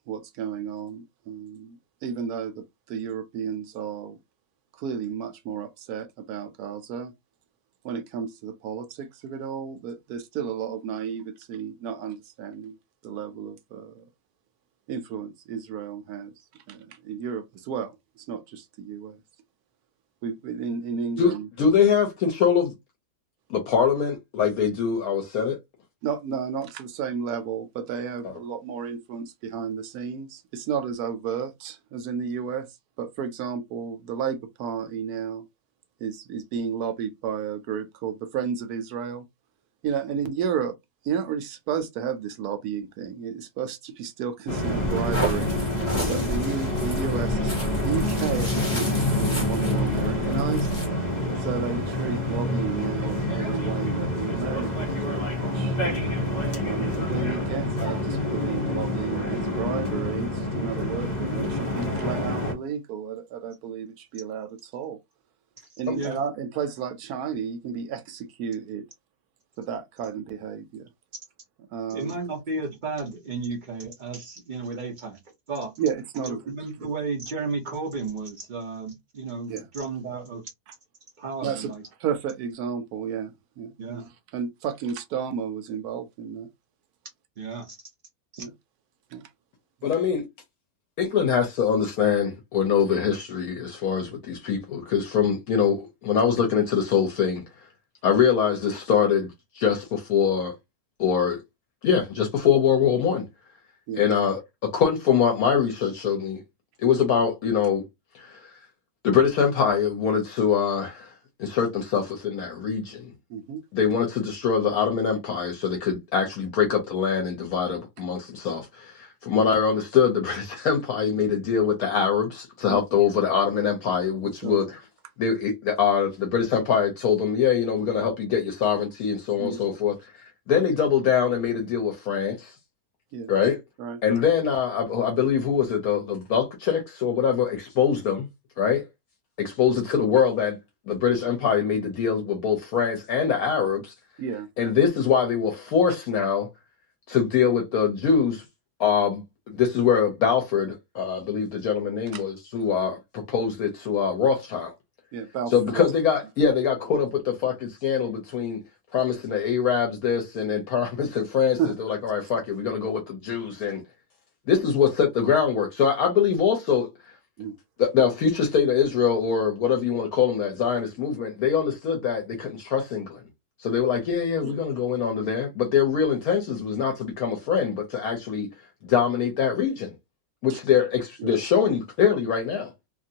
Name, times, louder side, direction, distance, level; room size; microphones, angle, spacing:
voice 1, 0.1-1.8 2.0-4.2 4.8-7.1 7.8-12.7 13.0-14.0 14.9-16.3 16.7-17.9 18.3-19.2 20.2-21.5 26.0-32.7 33.0-35.4 36.0-39.2 39.8-40.7 41.1-45.5 46.1-47.5 47.8-50.7 51.4-55.8 56.6-65.0 65.8-68.8 69.6-70.8 71.7-72.1 75.8-76.4 76.8-76.9 79.5-79.7 81.4-81.7 82.0-83.3 83.6-86.5 88.4-88.5 89.1-89.3 89.8-89.9 103.9-104.0 113.3-113.6 121.5-121.7 122.7-122.8 124.4-124.7 129.4-129.6 133.1-133.3 133.8-134.0 144.2-144.5 152.1-152.2 155.1-155.9 161.6-161.7 167.4-167.5 174.4-174.6 180.5-180.6 181.2-181.3, right 7 dB, 75° right, 1.1 m, -32 dB
voice 2, 21.2-22.7 23.5-25.6 28.2-28.3 65.9-66.0 89.8-90.3 91.0-97.4 98.0-100.5 101.0-101.4 101.8-103.3 104.0-106.4 106.8-107.9 108.1-108.5 109.0-111.1 111.4-113.1 113.7-124.8 125.2-130.1 130.5-132.5 133.3-133.6 134.0-138.3 138.6-138.8 139.4-140.6 140.9-143.9 144.6-146.5 147.1-148.4 148.8-154.7 155.5-158.6 158.9-163.8 164.5-166.9 167.8-173.2 173.6-178.5 178.8-179.9 180.4-182.7, left 7 dB, 70° left, 1.1 m, -23 dB
sound 1, 44.5-62.5, left 1 dB, 35° left, 0.8 m, -27 dB
sound 2, 44.7-50.9, right 1 dB, 20° left, 1.1 m, -33 dB
voice 3, 71.9-75.2 75.5-75.7 76.2-80.4 81.2-81.8 83.8-84.1 87.4-87.8 88.3-88.5, right 4 dB, 50° right, 0.5 m, -33 dB
2.9 x 2.5 x 2.7 m
omnidirectional pair, 1.7 m